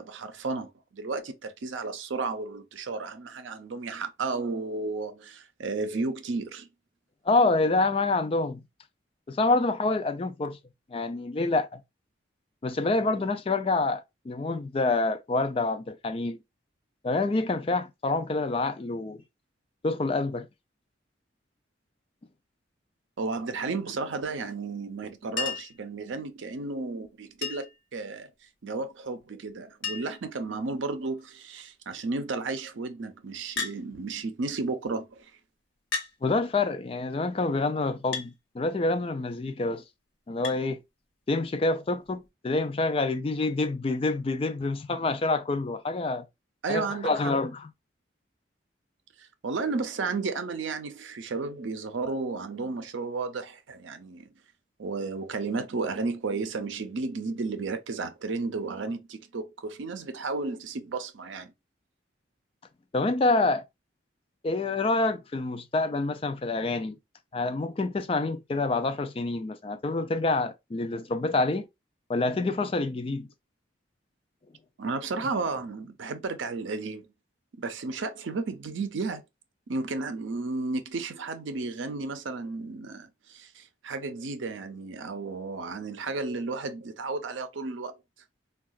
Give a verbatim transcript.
بحرفنة، دلوقتي التركيز على السرعة والانتشار، أهم حاجة عندهم يحققوا آه، فيو كتير. اه ده اهم حاجه عندهم، بس انا برضو بحاول اديهم فرصه، يعني ليه لا؟ بس بلاقي برضو نفسي برجع لمود آه، وردة وعبد الحليم. الأغاني دي كان فيها احترام كده للعقل وتدخل قلبك. هو عبد الحليم بصراحة ده يعني ما يتكررش، كان بيغني كأنه بيكتب لك آه، جواب حب كده، واللحن كان معمول برضو عشان يفضل عايش في ودنك، مش مش يتنسي بكرة. وده الفرق، يعني زمان كانوا بيغنوا للحب، دلوقتي بيغنوا للمزيكا بس، اللي هو ايه، تمشي كده في توك توك تلاقي مشغل الدي جي دب دب دب مسمع الشارع كله، حاجة حاجة أيوة استغفر الله عندك العظيم يا حق. رب. والله أنا بس عندي أمل يعني في شباب بيظهروا عندهم مشروع واضح يعني، و- وكلمات وأغاني كويسة، مش الجيل الجديد اللي بيركز على الترند وأغاني التيك توك، وفي ناس بتحاول تسيب بصمة يعني. طب انت ايه رأيك في المستقبل مثلا في الأغاني؟ آه، ممكن تسمع مين كده بعد عشر سنين مثلا؟ هتفضل ترجع للي اتربيت عليه ولا هتدي فرصة للجديد؟ أنا بصراحة بحب أرجع للقديم، بس مش هقفل باب الجديد يعني. يمكن نكتشف حد بيغني مثلا حاجة جديدة يعني، أو عن الحاجة اللي الواحد اتعود عليها طول الوقت.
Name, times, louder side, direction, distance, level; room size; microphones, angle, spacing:
voice 1, 0.0-6.7 23.2-27.7 27.9-28.3 28.6-35.3 46.6-47.3 49.2-54.3 54.8-61.5 74.8-77.1 77.6-79.2 79.7-87.9, right 3 dB, 80° right, 0.5 m, -33 dB
voice 2, 7.3-8.6 9.3-10.6 10.9-11.8 12.6-16.4 17.0-19.2 19.8-20.5 36.2-39.8 40.3-40.8 41.3-46.3 46.7-47.7 62.9-63.6 64.4-67.0 67.3-71.7 72.1-73.3, left 3 dB, 30° left, 0.3 m, -27 dB
Chink clink, 25.4-25.8 27.4-27.8 29.2-29.3 29.5-29.6 29.8-30.3 31.0-31.4 33.6-33.8 34.9-35.0 35.9-36.1 38.1-38.3 40.4-40.6 42.0-42.1, left 5 dB, 85° left, 1.0 m, -33 dB
3.6 x 2.3 x 2.2 m
head